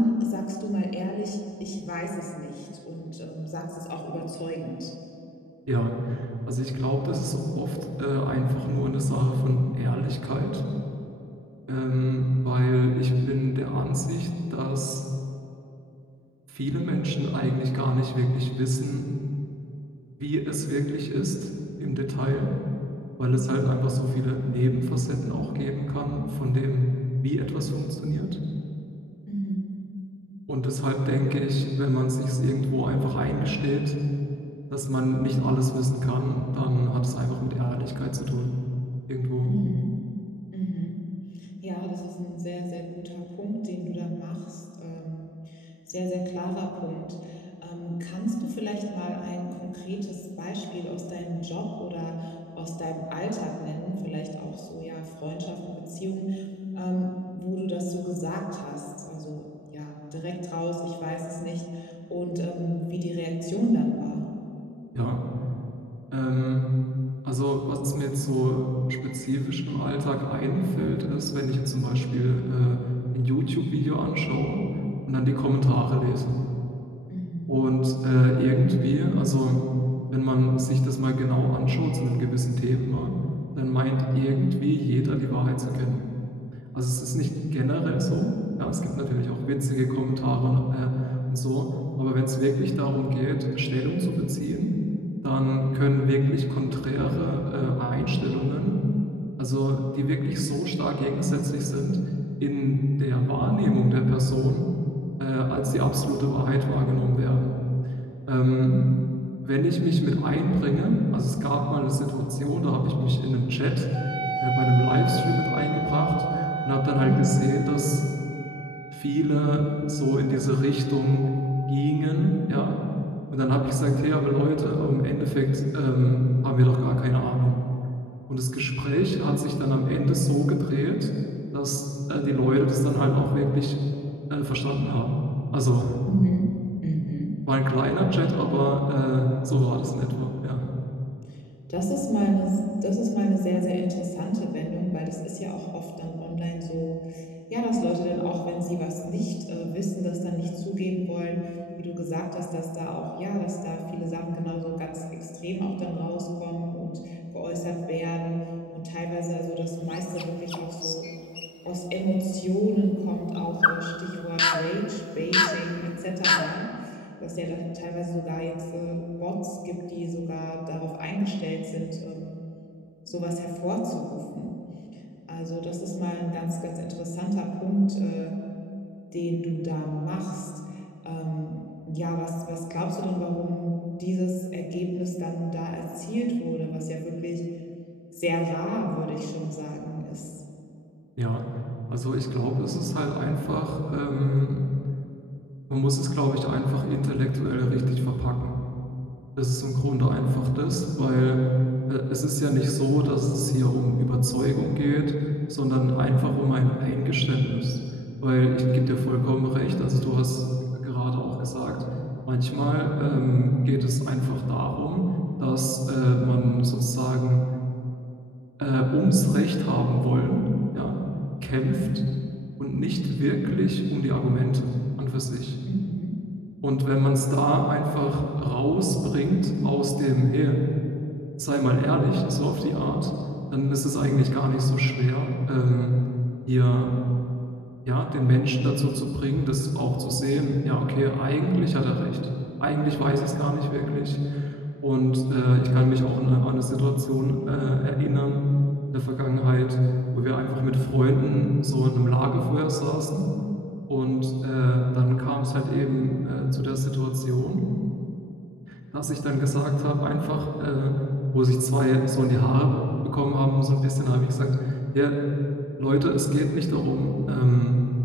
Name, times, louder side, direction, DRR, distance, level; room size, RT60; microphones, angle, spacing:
voice 1, 0.0-4.9 23.3-23.7 29.3-29.6 39.4-39.9 40.5-41.0 41.6-45.3 45.9-47.1 47.6-56.4 56.7-59.4 59.7-64.3 77.1-77.5 108.7-109.0 117.0-117.4 136.1-136.5 136.8-137.3 141.7-142.6 142.8-147.3 147.5-151.5 151.8-155.0 155.4-158.4 158.7-161.1 161.6-166.7 167.2-172.3 173.1-174.5 175.3-178.4 179.1-180.4 181.0-181.6 181.9-183.7 184.0-187.4 188.2-190.2 221.8-221.9 225.7-226.2, equal, 45° left, 4 dB, 3.9 m, -30 dB
voice 2, 5.7-6.2 6.5-10.6 11.7-15.0 16.6-19.0 20.2-21.4 21.8-22.5 23.2-26.9 27.2-28.4 30.5-33.9 34.7-38.6 39.1-39.5 64.9-65.2 66.1-66.7 67.2-68.7 69.0-72.8 73.1-74.7 75.1-76.4 77.5-79.6 80.1-83.1 83.6-86.0 86.7-88.3 88.6-90.9 91.3-91.7 92.0-94.7 95.2-98.8 99.4-102.0 102.4-104.7 105.2-107.6 108.3-108.7 109.4-113.8 114.4-118.0 118.9-121.4 121.7-122.8 123.3-127.6 128.3-131.1 131.5-131.8 132.1-133.8 134.3-135.2 135.5-136.0 137.5-140.7 191.2-191.5 191.9-194.6 195.7-198.6 199.4-201.5 201.9-205.1 205.5-207.8 208.2-210.5 210.7-211.8 212.2-215.1 215.4-217.4 218.6-220.5 220.7-221.0 221.4-221.9 222.6-224.7 225.0-225.6 226.6-230.6 231.4-233.1 233.5-236.0 236.5-237.0 237.9-242.2 242.6-244.5 244.8-248.4 248.9-249.8 250.1-253.3 253.9-257.7 258.9-261.0 261.3-262.8 263.1-264.6 264.9-265.2 265.8-267.8, equal, 70° right, 1 dB, 3.8 m, -24 dB
Wind instrument woodwind instrument, 113.9-122.9, right 3 dB, 25° right, 2.2 m, -32 dB
sound 1, 159.9-160.6 160.8-161.5 163.4-163.8 164.4-164.7 165.3-165.6 166.2-166.5, left 4 dB, 25° left, 0.9 m, -24 dB
30.0 x 27.0 x 7.2 m, 2.8 s
head